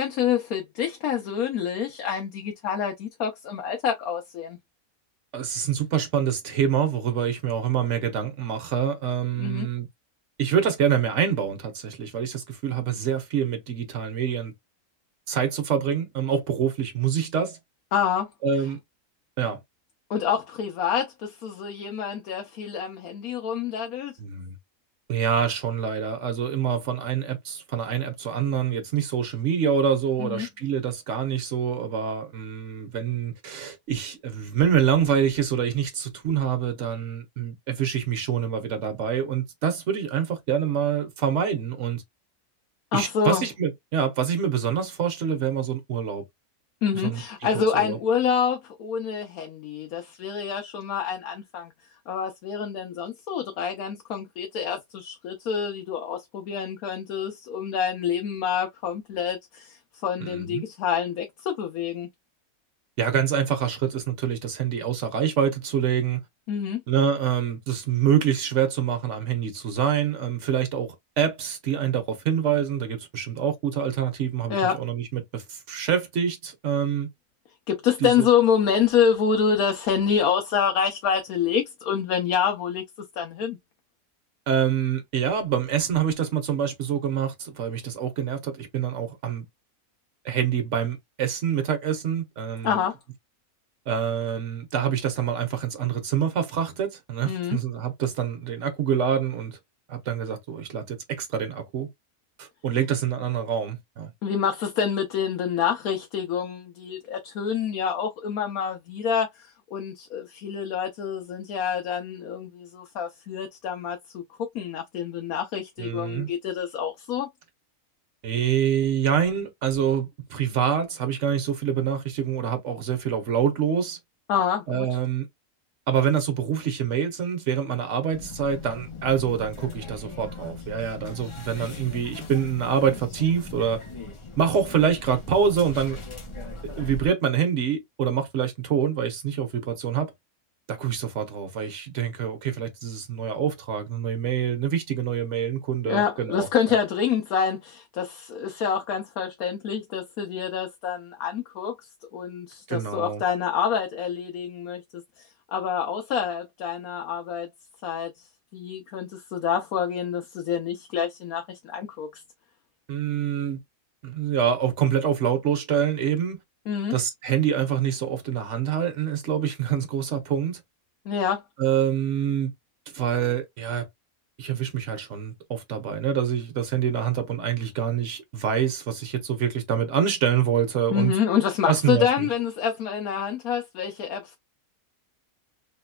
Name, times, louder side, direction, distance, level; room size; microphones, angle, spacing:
voice 1, 0.0-4.6 9.4-9.7 17.9-18.3 20.1-24.1 30.2-30.5 42.9-43.4 46.8-51.7 52.1-62.1 66.5-66.8 74.5-74.8 77.7-82.8 83.2-83.6 92.6-93.0 97.2-97.6 104.2-117.3 124.3-124.9 145.9-151.7 152.1-154.8 155.5-157.5 157.8-158.1 158.5-162.2 166.7-166.9 171.1-171.4 180.9-184.4, left 7 dB, 80° left, 1.2 m, -27 dB
voice 2, 5.3-9.9 10.4-14.5 15.3-17.6 18.4-18.8 19.4-19.6 24.2-24.5 25.1-42.0 42.9-46.2 47.0-47.2 47.5-48.0 60.2-60.6 63.0-66.2 66.9-70.9 71.2-77.1 78.0-78.3 84.5-89.4 90.2-92.8 93.9-99.6 99.9-101.9 102.4-104.1 115.8-116.3 118.2-124.0 124.7-125.3 125.9-133.8 134.4-136.0 136.6-140.1 140.7-146.8 152.7-153.2 162.9-163.6 164.0-166.4 166.9-170.6 171.6-172.5 172.9-173.9 174.4-181.1 181.7-182.3, right 8 dB, 60° right, 1.3 m, -26 dB
sound 1, 128.1-137.1, left 3 dB, 30° left, 0.5 m, -39 dB
3.3 x 2.9 x 2.2 m
omnidirectional pair, 1.5 m